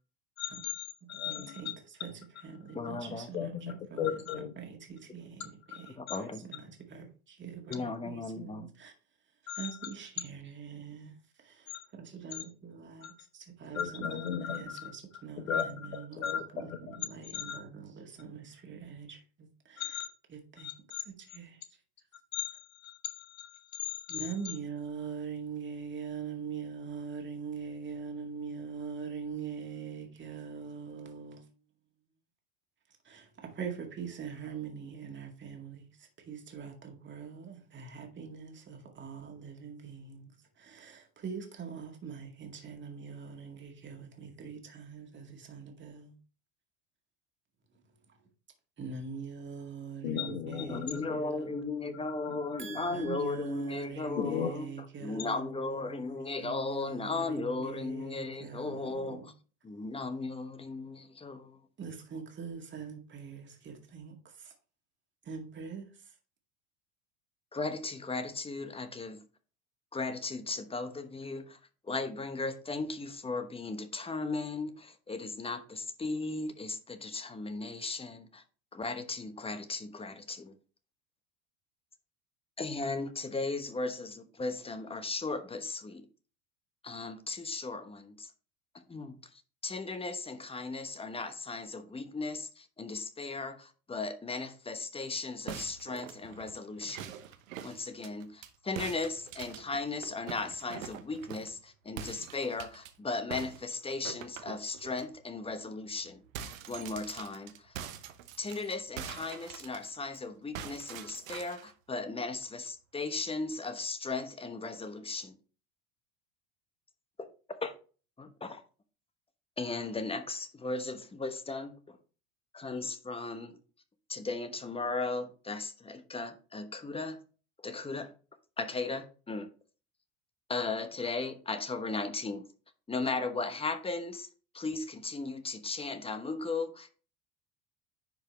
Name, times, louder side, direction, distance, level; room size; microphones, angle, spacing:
voice 1, 0.4-1.6 2.4-2.5 3.3-4.5 5.7-6.2 9.5-9.8 11.7-11.8 12.3-12.4 13.0-13.1 13.7-14.9 15.5-17.0 17.3-17.6 19.8-20.1 20.6-21.0 22.3-24.5 50.0-51.0 54.2-54.5, left 9 dB, 70° left, 1.0 m, -36 dB
voice 2, 1.3-1.7 2.0-2.1 2.4-8.9 9.6-11.1 11.4-20.0 20.3-20.7 21.1-21.6 24.1-31.4 33.1-40.3 40.6-46.2 48.8-51.7 52.6-59.3 61.8-64.5 65.3-65.9, right 6 dB, 25° right, 2.0 m, -43 dB
voice 3, 2.7-3.3 5.9-6.5 7.7-8.7 50.6-54.7 55.0-59.3 59.6-61.6 67.5-69.2 69.9-71.6 71.9-78.4 78.7-80.5 82.6-86.1 86.8-88.3 88.9-89.2 89.6-97.1 97.6-106.2 106.7-107.7 108.4-115.4 117.2-117.3 117.6-117.7 118.2-118.6 119.6-122.0 122.5-123.6 124.1-127.2 127.6-128.1 128.6-129.5 130.5-132.5 132.9-134.3 134.5-136.9, left 3 dB, 15° left, 1.0 m, -36 dB
sound 1, 95.5-98.5 98.8-101.6 102.0-102.9 103.3-105.1 105.5-105.6 105.9-110.2 110.5-111.7, right 9 dB, 70° right, 1.1 m, -44 dB
10.5 x 4.9 x 3.2 m
figure-of-eight pair, 75°, 42 cm